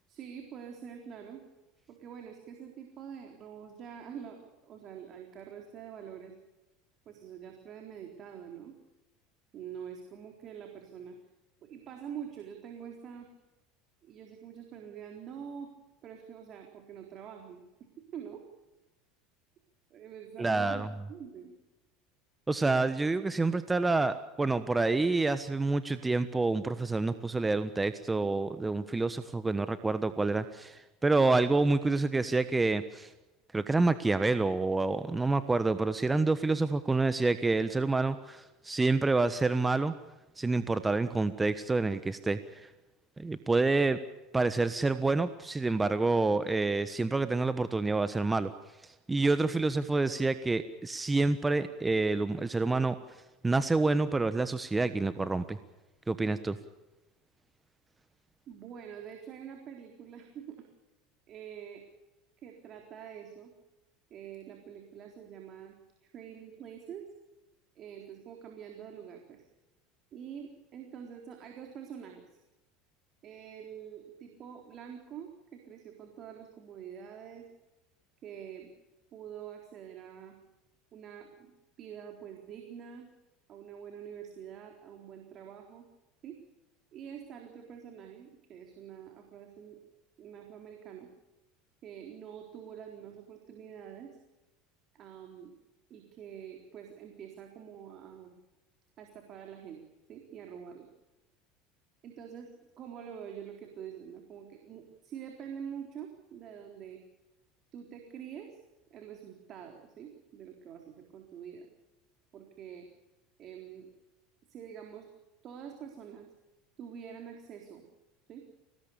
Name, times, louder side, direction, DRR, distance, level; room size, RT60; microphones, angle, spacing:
voice 1, 0.1-1.4 1.9-6.3 7.1-8.8 9.5-11.2 11.6-13.3 14.0-15.7 16.0-17.6 18.0-18.4 19.9-21.5 58.5-60.7 61.3-61.8 62.4-63.5 64.1-65.8 66.0-67.1 67.8-69.4 70.1-72.4 73.2-77.5 78.2-78.7 79.1-80.4 80.9-83.1 83.5-85.9 86.2-86.4 86.9-89.8 90.2-91.1 91.8-94.2 94.9-95.5 95.9-98.4 99.0-99.8 100.1-100.9 102.0-102.5 102.8-107.0 107.7-108.6 108.9-111.7 112.3-112.9 113.4-113.9 114.5-115.1 115.4-116.3 116.8-117.8 118.3-118.5, right 8 dB, 45° right, 3 dB, 3.9 m, -46 dB
voice 2, 20.4-20.9 22.5-33.1 33.5-39.9 40.4-42.7 43.2-44.0 44.3-48.5 48.8-53.2 53.4-55.6 56.1-56.6, right 3 dB, 15° right, 12 dB, 1.2 m, -28 dB
25.0 x 19.0 x 7.0 m, 1.0 s
hypercardioid pair, 85°, 0 cm